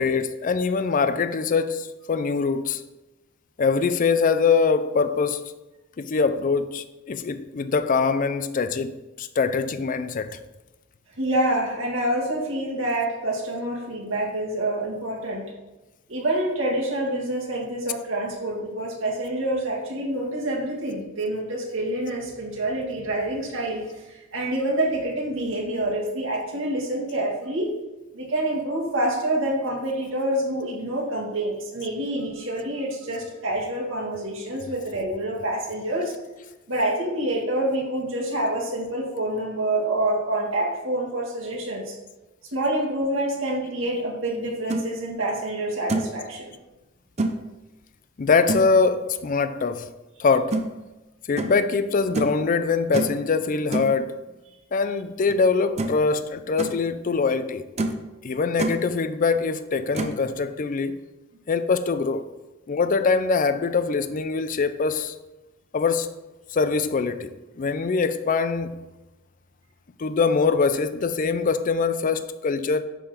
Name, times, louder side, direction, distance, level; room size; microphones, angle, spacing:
voice 1, 0.0-2.8 3.6-5.4 6.0-10.4 48.2-49.9 50.2-50.6 51.3-54.2 54.7-57.7 58.2-61.0 61.5-62.2 62.7-65.1 65.7-66.1 66.5-68.9 70.0-72.8, left 4 dB, 40° left, 0.4 m, -23 dB
voice 2, 11.2-15.5 16.1-27.7 28.1-36.1 36.7-42.0 42.5-46.6, right 1 dB, 75° right, 2.1 m, -27 dB
sound 1, 44.4-44.8 45.4-45.5 45.9-46.2 47.2-47.4 48.5-48.8 50.5-50.7 51.4-51.6 52.1-52.4 52.9-53.2 53.7-53.9 55.3-55.4 55.8-56.1 56.4-56.7 57.3-57.4 57.8-58.0 58.3-58.8 59.9-60.2, right 2 dB, 30° right, 0.6 m, -27 dB
11.5 x 3.9 x 4.4 m
head